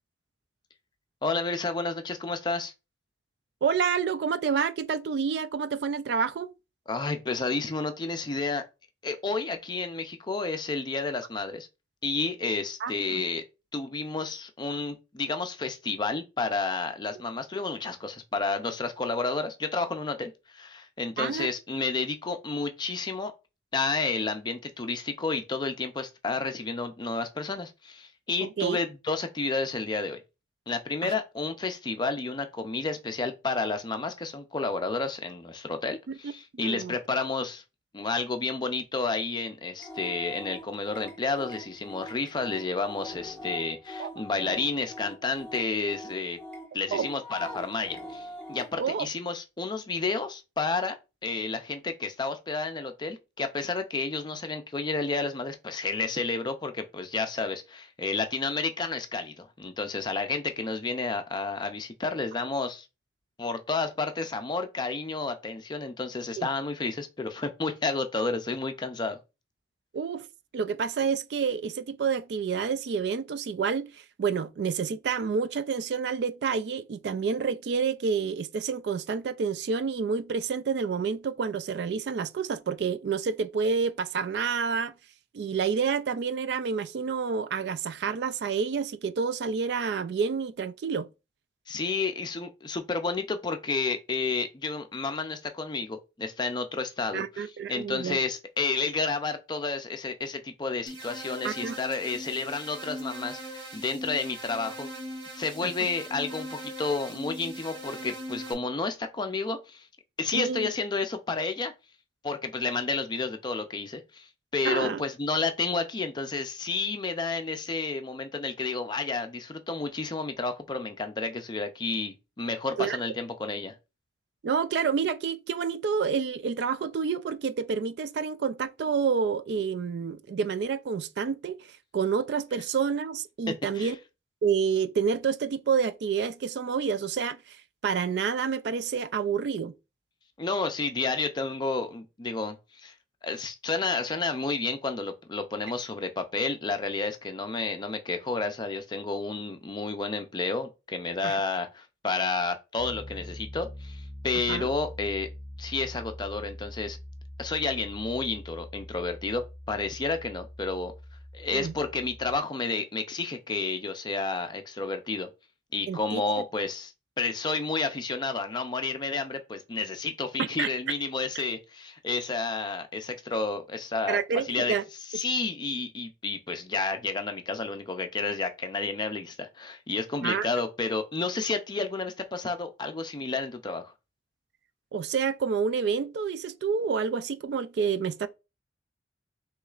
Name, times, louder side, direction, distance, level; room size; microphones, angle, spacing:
voice 1, 1.2-2.7 6.9-8.6 9.0-11.7 12.0-13.4 13.7-23.3 23.7-30.2 30.7-37.6 37.9-46.4 46.7-50.9 51.2-62.9 63.4-69.2 91.7-104.9 105.3-109.9 110.2-111.7 112.2-114.3 114.5-123.7 133.5-133.9 140.4-142.9 143.2-155.3 155.6-157.0 157.4-160.9 161.3-165.3 165.7-166.9 167.2-174.2 174.5-174.7 175.1-183.9, left 3 dB, 25° left, 0.4 m, -31 dB
voice 2, 3.6-6.5 12.8-13.2 21.2-21.5 28.4-28.8 31.0-31.1 36.6-36.9 44.0-44.1 46.9-47.1 48.8-49.1 66.4-66.5 69.9-70.2 70.5-84.9 85.3-91.1 97.1-98.2 101.4-101.8 105.6-105.7 110.3-110.7 114.6-115.0 122.8-123.0 124.4-131.7 131.9-134.0 134.4-137.6 137.8-139.7 151.2-151.4 154.5-154.7 161.5-161.7 165.9-166.4 170.4-170.7 174.1-174.8 180.2-180.5 184.9-188.3, right 6 dB, 60° right, 0.3 m, -28 dB
sound 1, 39.8-48.8, equal, 5° left, 1.3 m, -43 dB
sound 2, 100.9-108.5, equal, 80° right, 1.4 m, -40 dB
Piano, 152.8-162.4, left 1 dB, 25° right, 1.2 m, -43 dB
6.2 x 3.1 x 2.4 m
head